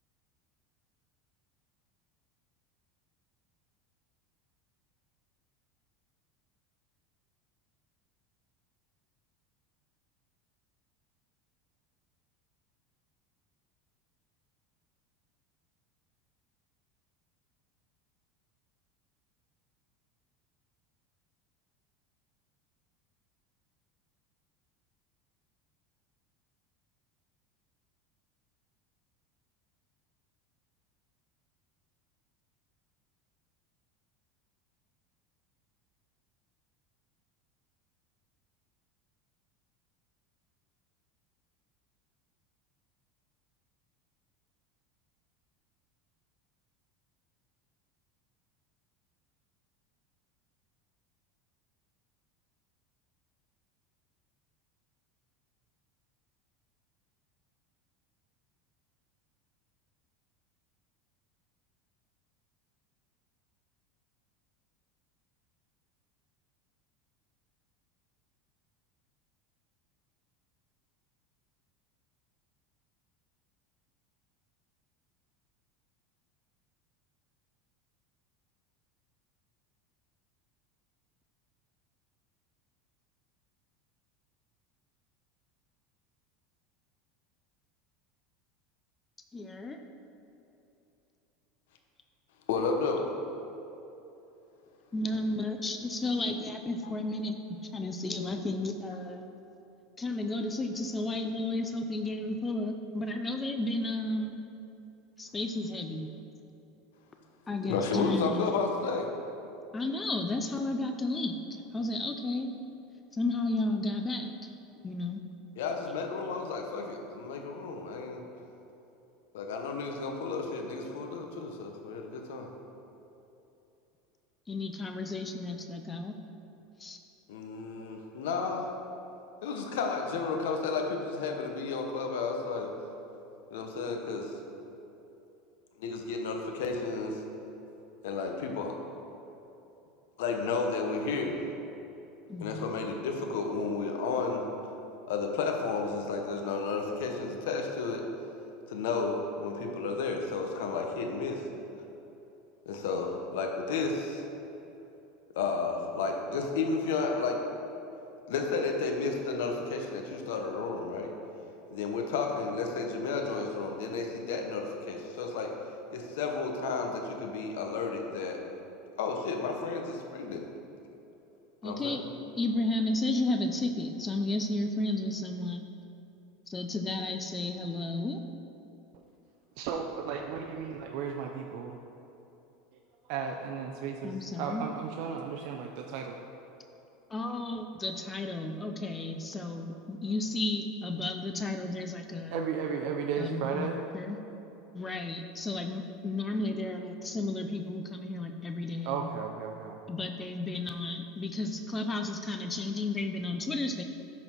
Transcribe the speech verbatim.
What up, though? Not much. Just feel like yapping for a minute, trying to see if I can uh, kind of go to sleep to some white noise, hoping getting pull up. But I know they've been um, spaces heavy. I guess. That's what we was talking about today. I know. That's how I got the link. I was like, okay. Somehow y'all got back. You know. Yeah, I just made the room. I was like, fuck it, I'm gonna make a room. I ain't like I know niggas gonna pull up shit. Niggas pulled up too, so we had a good time. Any conversation that stuck out? Mm, nah. It was just kind of like general conversation. Like people just happy to be on Clubhouse. Like, you know what I'm saying? Because niggas get notifications and like people like know that we're here. And that's what made it difficult when we're on other platforms. It's like there's no notifications attached to it to know when people are there. So it's kind of like hit and miss. And so, like with this, uh, like just even if you're not, like, let's say that they missed the notification that you started a room, right? Then we're talking, let's say Jamel joins the room, then they see that notification. So it's like, it's several times that you can be alerted that, oh shit, my friends is pregnant. Okay, Ibrahim, it says you have a ticket, so I'm guessing you're friends with someone. So to that I say hello. So, like, what do you mean, like, where's my people at, and then spaces? I'm, I'm, I'm trying to understand, like, the title. Oh, the title. Okay, so you see above the title, there's like a every every every day is Friday. Right. So like normally there are like similar people who come in here like every day. Okay, okay, okay. But they've been on, because Clubhouse is kind of changing. They've been on Twitter Space.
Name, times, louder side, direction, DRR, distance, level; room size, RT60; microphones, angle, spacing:
voice 1, 89.3-89.8 94.9-99.2 100.0-104.4 105.2-106.1 107.5-108.5 109.7-111.4 111.7-112.5 113.1-114.3 114.8-115.2 124.5-126.2 126.8-127.0 142.3-142.8 171.6-172.0 172.4-175.7 176.5-178.2 184.0-184.6 187.1-192.4 193.2-194.2 194.7-199.1 199.9-203.8, left 2 dB, 15° left, 5 dB, 0.5 m, -33 dB
voice 2, 92.5-93.0 98.2-98.3 107.7-109.1 115.6-118.2 119.3-122.5 127.3-128.7 129.4-132.7 133.5-134.3 135.8-137.2 138.0-138.7 140.2-141.4 142.4-144.4 145.1-148.0 148.7-151.4 152.7-154.2 155.3-157.4 158.3-161.1 161.7-165.5 165.9-168.4 169.0-170.4 171.6-172.1, left 4 dB, 85° left, 3 dB, 1.0 m, -32 dB
voice 3, 179.6-181.8 183.1-186.2 189.7-189.8 192.3-193.8 198.8-199.8, right 6 dB, 65° right, 2 dB, 0.5 m, -35 dB
12.0 x 4.2 x 4.5 m, 2.9 s
supercardioid pair, 125°, 0 cm